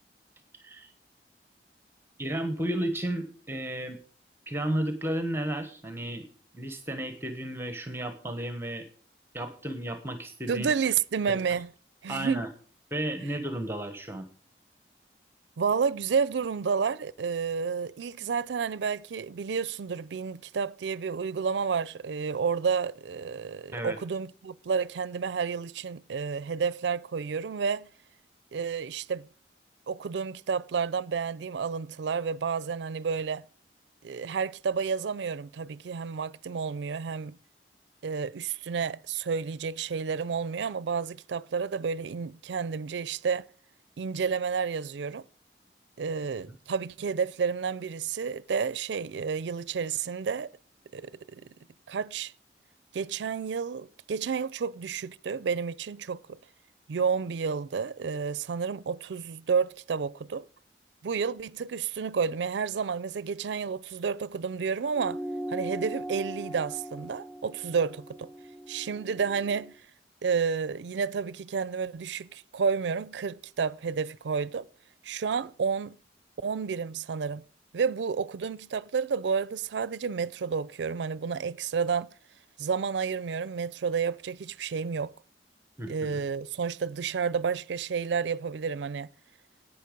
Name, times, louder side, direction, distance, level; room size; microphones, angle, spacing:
voice 1, 0.5-0.9 2.2-4.0 4.5-6.3 6.5-8.9 9.3-10.7 11.3-11.4 12.1-12.5 12.9-14.3 23.7-24.0 85.8-86.2, right 1 dB, 15° right, 1.0 m, -33 dB
voice 2, 10.5-11.7 12.0-12.5 15.6-27.9 28.5-29.3 29.9-33.4 34.0-37.4 38.0-43.5 44.0-45.3 46.0-50.5 50.9-51.5 51.9-52.3 52.9-56.4 56.9-60.5 61.0-65.2 65.5-68.3 68.7-69.9 70.2-74.7 75.0-76.0 76.4-77.5 77.7-82.1 82.6-85.1 85.9-89.1, right 6 dB, 85° right, 0.4 m, -30 dB
sound 1, 64.9-69.7, right 1 dB, 5° left, 0.5 m, -39 dB
11.0 x 8.8 x 5.1 m
head